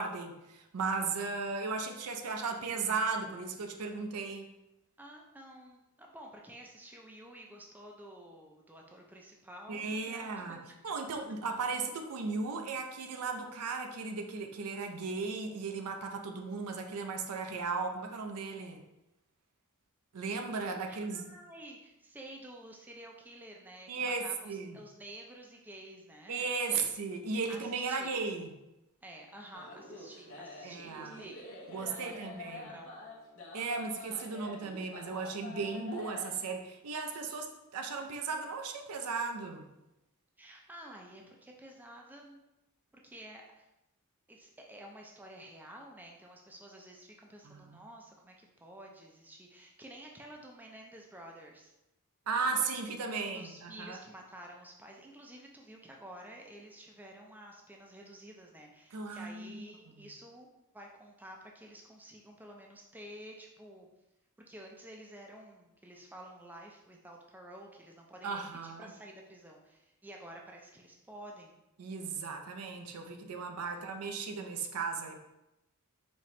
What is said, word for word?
ordem. Mas uh, eu achei que tu tivesse achado pesado, por isso que eu te perguntei. Ah, não. Ah, bom, pra quem assistiu o Yu e gostou do, do ator principal... É. Bom, então, aparecido com o Yu é aquele lá do cara que ele, que, ele, que ele era gay e ele matava todo mundo, mas aquilo é uma história real. Como é que é o nome dele? Lembra daqueles... Ai, sei, do serial killer, né? Que matava Esse. os, os negros e gays, né? Esse. E ele também era Assisti. gay. É, aham, assisti, assisti, É. gostei. Gostei também. É, me esqueci do nome também, mas eu achei bem boa essa série. E as pessoas acharam pesado. Eu não achei pesado. Ah, e é porque é pesada, porque é, es- é uma história real, né? Então as pessoas às vezes ficam pensando, nossa, como é que pode existir? Que nem aquela do Menendez Brothers, Ah, sim, vi também. dos filhos que Aham. mataram os pais. Inclusive, tu viu que agora eles tiveram as penas reduzidas, né? Que aí Claro. isso vai contar para que eles consigam pelo menos ter, tipo, porque antes eles eram, que eles falam life without parole, que eles não podem nem pedir para Aham. sair da prisão. E agora parece que eles podem. Exatamente. Eu vi que deu uma baita mexida nesse caso aí.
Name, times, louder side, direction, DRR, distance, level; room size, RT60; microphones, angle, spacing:
voice 1, 0.0-4.5 9.7-18.8 20.1-21.3 23.9-24.8 26.3-28.5 30.6-31.2 31.7-32.7 33.5-39.7 47.4-47.8 52.3-54.0 58.9-60.1 68.2-68.9 71.8-75.2, right 4 dB, 80° right, 5 dB, 0.5 m, -36 dB
voice 2, 5.0-10.7 20.9-26.9 27.5-28.1 29.0-31.4 32.0-33.1 40.4-42.4 43.0-43.7 44.3-51.7 53.3-60.5 60.7-63.9 64.5-71.5 73.7-74.0, right 1 dB, 10° right, 0 dB, 0.4 m, -51 dB
sound 1, 29.5-36.3, left 2 dB, 65° left, 0.8 m, -47 dB
4.2 x 2.8 x 3.1 m, 0.92 s
head